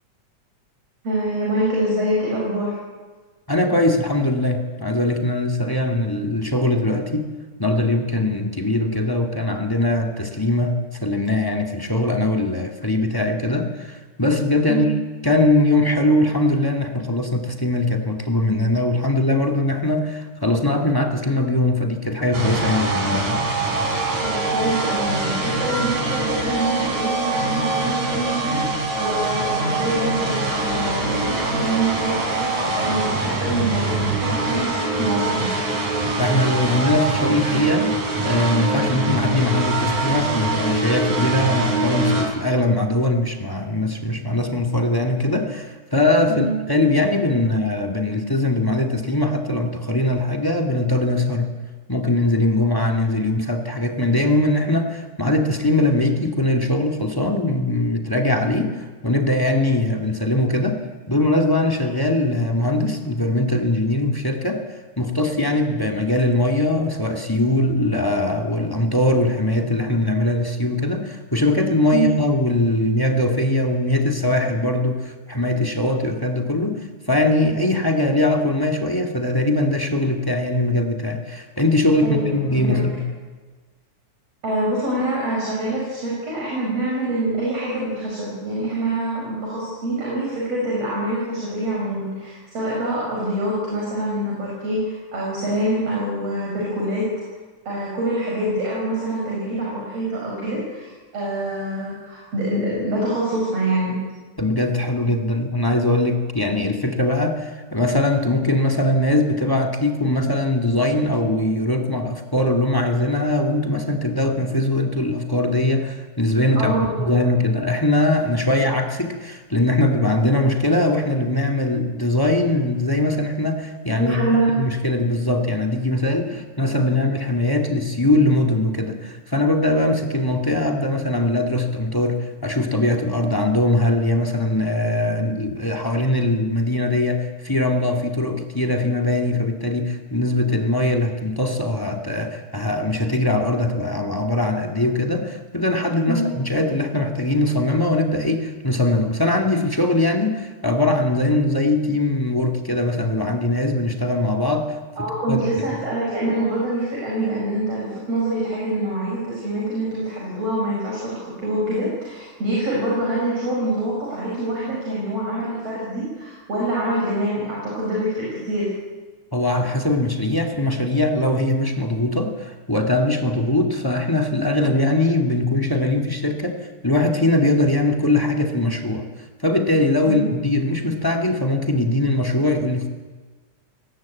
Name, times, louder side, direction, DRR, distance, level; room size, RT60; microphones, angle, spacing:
voice 1, 1.0-2.8 14.7-14.9 24.2-35.5 46.3-46.5 71.9-72.1 82.0-82.9 84.4-97.1 97.7-104.0 116.5-117.1 124.0-124.6 146.1-146.2 155.0-168.7 180.0-180.3, right 1 dB, 55° right, -4 dB, 6.5 m, -25 dB
voice 2, 3.5-7.3 7.6-10.7 11.0-14.9 15.2-23.4 36.2-37.9 38.2-51.5 51.9-60.8 61.1-64.6 65.0-83.0 104.4-124.2 124.6-154.7 155.3-155.4 169.3-176.6 176.8-179.1 179.4-182.9, left 1 dB, 10° left, 3 dB, 1.7 m, -21 dB
sound 1, 22.3-42.3, right 2 dB, 75° right, 6.3 m, -24 dB
22.0 x 18.5 x 8.5 m, 1.3 s
omnidirectional pair, 3.4 m